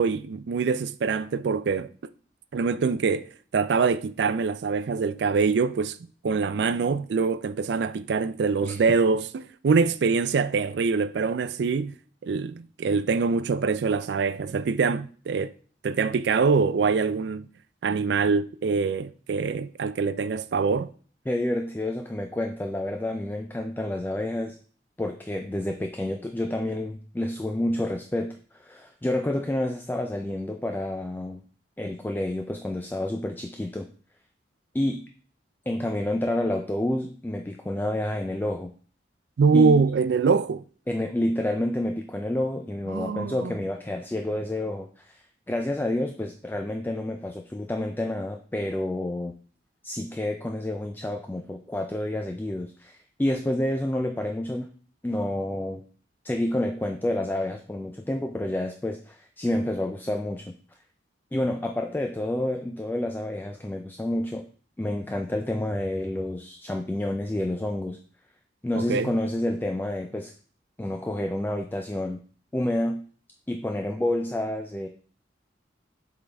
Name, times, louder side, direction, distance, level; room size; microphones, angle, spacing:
voice 1, 0.0-1.9 2.5-6.0 6.2-12.0 12.2-15.5 15.8-17.5 17.8-20.9 39.4-40.6 42.9-43.6 68.8-69.1, right 5 dB, 70° right, 0.4 m, -24 dB
voice 2, 21.3-24.6 25.0-31.4 31.8-33.9 34.7-35.0 35.7-38.7 39.5-39.8 40.9-49.3 49.8-54.7 55.0-55.8 56.2-60.5 61.3-64.4 64.8-68.0 68.6-70.3 70.8-72.2 72.5-73.0 73.5-74.9, left 1 dB, 10° left, 0.3 m, -29 dB
7.2 x 3.8 x 3.4 m
head